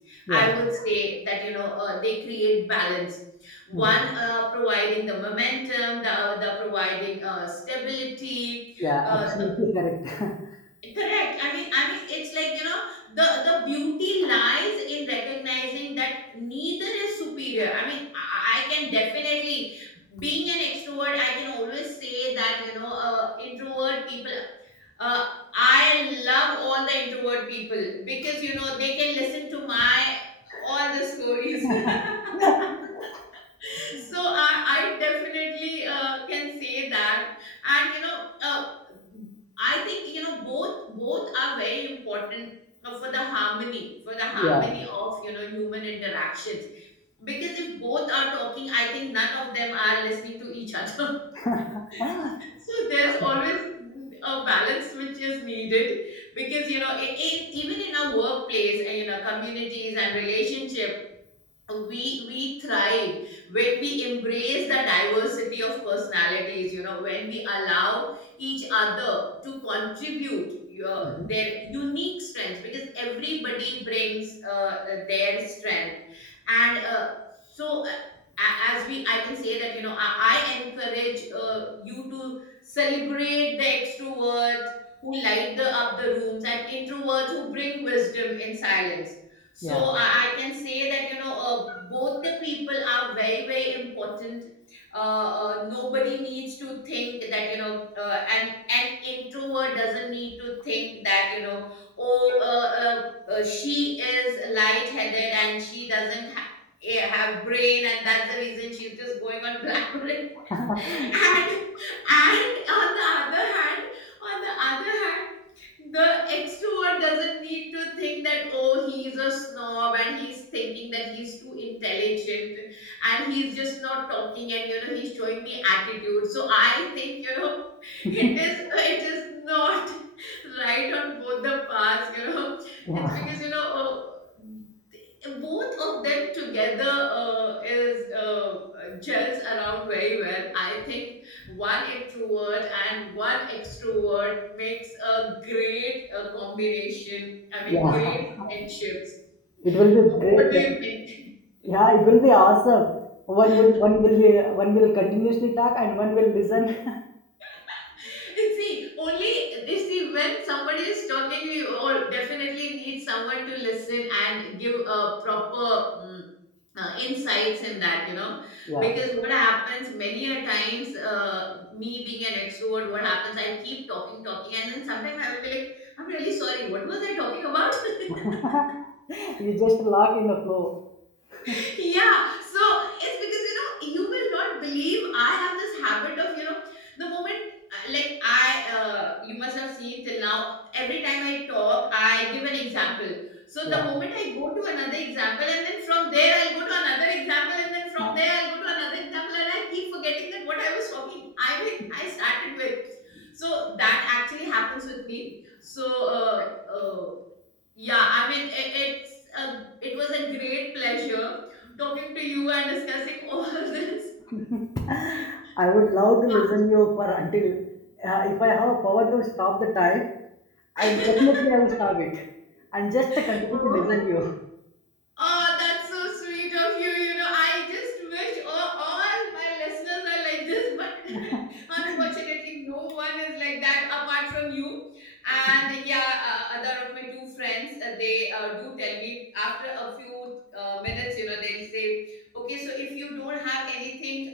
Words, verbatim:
I Yeah. would say that, you know, uh, they create balance. One, Hmm. uh, providing the momentum, the other providing uh, stability. Yeah, uh, absolutely correct. Correct. I mean, I mean, it's like, you know, the the beauty lies in recognizing that neither is superior. I mean, I, I can definitely, being an extrovert, I can always say that, you know, uh, introvert people, uh, I love all the introvert people, because, you know, they can listen to my all the stories. So I, I definitely uh, can say that. And, you know, uh, I think, you know, both both are very important uh, for the harmony, for the Yeah. harmony of, you know, human interactions. Because if both are talking, I think none of them are listening to each other. So there's always a balance which is needed. Because, you know, i- in even in a workplace and, you know, communities and relationship, we we thrive when we embrace the diversity of personalities, you know, when we allow each other to contribute uh, Mhm. their unique strengths, because everybody brings uh, uh, their strength. And uh, so uh, a- as we I can say that, you know, i, I encourage uh, you to celebrate the extroverts who light the up the rooms, and introverts who bring wisdom in silence. So Yeah. I, I can say that, you know, uh, both the people are very very important. Uh, uh, nobody needs to think that, you know, uh, and an introvert doesn't need to think that, you know, oh, uh, uh, uh, she is light-headed and she doesn't ha- eh, have brain, and that's the reason she's just going on blabbering. and and on the other hand, on the other hand, the extrovert doesn't need to think that, oh, he's a snob and he's thinking that he's too intelligent and he's just not talking, and, you know, he's showing me attitude. So I think, you know, it is it is not right on both the paths, you know. It's Yeah. because, you know, uh, both of them together uh, is uh, gels around very well. I think one introvert and one extrovert makes a great uh, combination, I mean, Yeah. great friendships. It will be What great. do you think? Yeah, it will be awesome. One will one will be one will continuously talk and one will listen. See, only you see, when somebody is talking, you all definitely need someone to listen and give a proper mm, uh, insights in that, you know. Yeah. Because what happens many a times, uh, me being an extrovert, what happens, I keep talking talking, and then sometimes I will be like, I'm really sorry, what was I talking about? You just lock in the flow. Yeah, so it's because, you know, you will not believe, I have this habit of, you know, the moment uh, like I uh, you must have seen till now, every time I talk I give an example. So the Yeah. moment I go to another example, and then from there I'll go to another example, and then from there I'll go to another example, and I keep forgetting that what I was talking, I mean, I started with. So that actually happens with me. So uh, uh yeah, I mean, it, it's a it was a great pleasure talking to you and discussing all this. I would love to listen you for until uh, if I have a power to stop the time, I definitely I will stop it and just continue to Oh, listen you. oh, that's so sweet of you. You know, I just wish all, all my listeners are like this, but unfortunately, no one is like that apart from you. And yeah, uh, other of my two friends, uh, they uh, do tell me after a few uh, minutes, you know, they'll say, okay, so if you don't have anything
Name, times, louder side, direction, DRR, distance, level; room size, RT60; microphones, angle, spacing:
voice 1, 0.1-3.2 3.4-9.5 10.8-24.4 25.0-32.3 33.0-33.1 33.6-39.2 39.6-42.5 42.8-46.9 47.2-51.2 51.9-52.0 52.7-61.0 61.7-68.1 68.4-77.2 77.6-78.0 78.4-82.4 82.7-84.7 85.0-89.1 89.6-94.4 94.7-106.5 106.8-110.2 110.8-115.3 115.6-134.6 135.2-149.0 150.1-151.3 153.4-153.6 157.4-166.2 166.7-178.2 181.4-193.2 193.5-202.8 203.4-205.3 205.6-207.1 207.8-209.0 209.3-214.1 215.1-215.2 216.3-216.4 220.8-221.6 223.1-224.3 225.2-242.0 242.3-244.3, left 1 dB, 80° left, -2 dB, 1.1 m, -27 dB
voice 2, 8.8-10.3 30.5-30.6 31.6-31.9 32.3-33.2 33.9-34.1 44.3-44.7 51.4-52.3 71.0-71.3 84.6-84.8 89.6-89.8 110.5-111.1 128.2-128.3 132.9-133.3 147.7-148.0 149.6-150.6 151.6-152.8 153.3-157.0 168.7-168.9 178.2-178.6 179.1-180.7 181.3-181.6 193.7-193.9 198.0-198.1 214.3-214.6 214.9-217.6 218.0-220.0 220.8-222.3 222.7-224.3 231.1-231.4 231.8-232.1, left 1 dB, 20° left, 1 dB, 0.3 m, -22 dB
3.2 x 2.4 x 3.9 m, 0.75 s
head